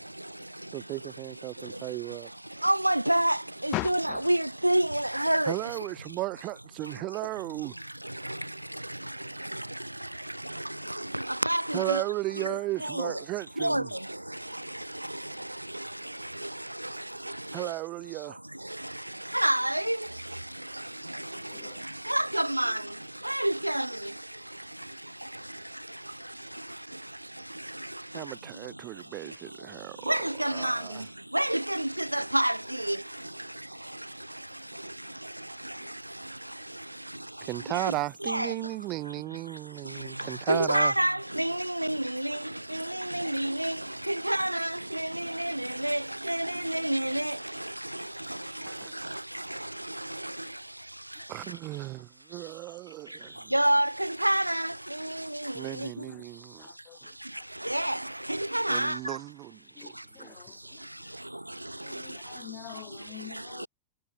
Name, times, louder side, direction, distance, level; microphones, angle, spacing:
voice 1, 0.7-2.3 5.5-7.7 11.7-13.9 17.5-18.4 28.1-30.1 30.5-31.0 37.4-40.9 48.7-48.9 51.3-53.5 55.5-56.7 58.7-59.9 60.2-60.3, right 18 dB, 40° right, 5.2 m, -35 dB
voice 2, 2.6-5.6 8.3-8.4 9.5-9.6 10.9-12.0 12.4-12.5 12.8-13.1 13.6-14.0 16.4-16.5 19.3-20.0 22.1-22.8 23.2-24.1 30.1-30.8 31.3-33.0 37.7-37.9 38.2-38.5 40.5-42.4 42.7-43.8 44.1-47.4 49.1-49.2 53.5-54.7 55.0-55.9 57.6-58.0 58.3-59.0, right 1 dB, 85° right, 2.4 m, -27 dB
voice 3, 3.7-4.2 21.5-21.8 56.6-57.0 59.8-60.5 61.9-63.7, left 22 dB, 40° left, 0.8 m, -40 dB
figure-of-eight pair, 90°, 0 cm